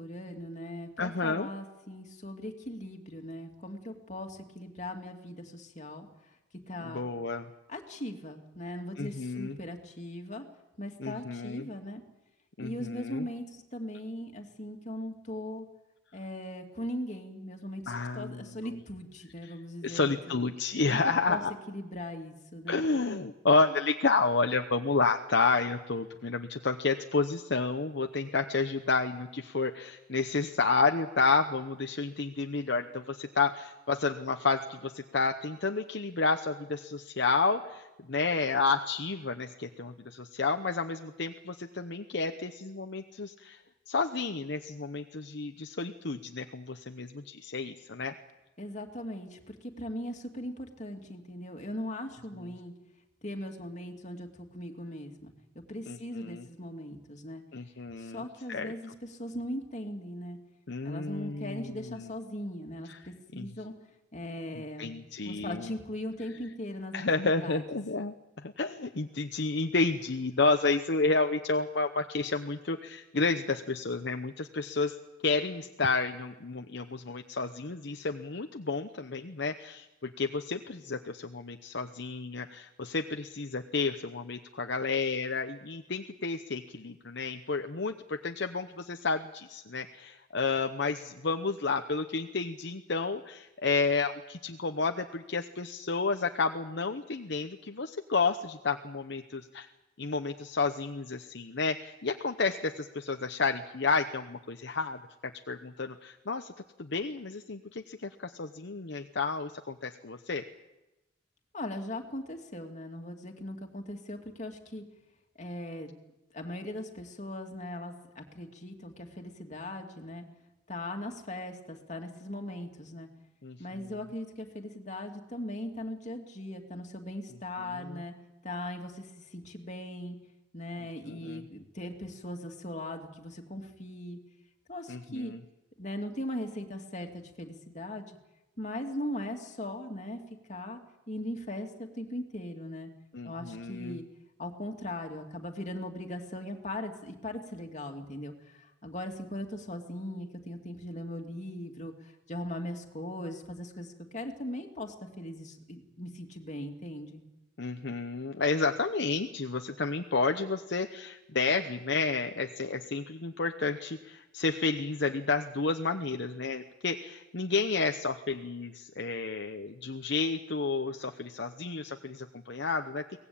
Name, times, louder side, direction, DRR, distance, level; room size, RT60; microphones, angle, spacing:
voice 1, 0.0-6.1 6.7-7.1 7.7-10.5 10.8-12.0 12.6-15.7 16.1-20.4 20.8-21.0 21.3-21.4 21.7-22.8 48.6-52.7 53.2-55.3 55.7-57.4 58.0-60.4 60.8-63.7 64.1-64.9 65.3-67.6 111.5-114.8 115.4-115.9 116.3-120.2 120.7-123.1 123.6-128.1 128.4-130.2 130.5-134.2 134.7-135.3 135.8-138.1 138.6-140.2 140.5-140.8 141.1-142.9 143.2-144.0 144.4-157.2, left 1 dB, 40° left, 3 dB, 2.6 m, -39 dB
voice 2, 1.0-1.5 6.8-7.5 9.0-9.6 11.0-11.7 12.6-13.3 17.9-18.8 19.8-21.5 22.7-43.6 43.9-48.1 52.3-52.5 55.9-56.5 57.5-58.2 58.5-58.7 60.7-62.1 62.9-63.0 63.4-63.5 64.8-65.7 66.9-74.9 75.2-99.7 100.0-105.0 105.5-106.5 106.8-110.4 123.4-123.6 123.8-123.9 127.6-128.0 131.0-131.4 134.9-135.4 143.1-144.0 157.6-173.0, left 4 dB, 60° left, 6 dB, 0.9 m, -30 dB
23.5 x 19.0 x 8.7 m, 0.99 s
head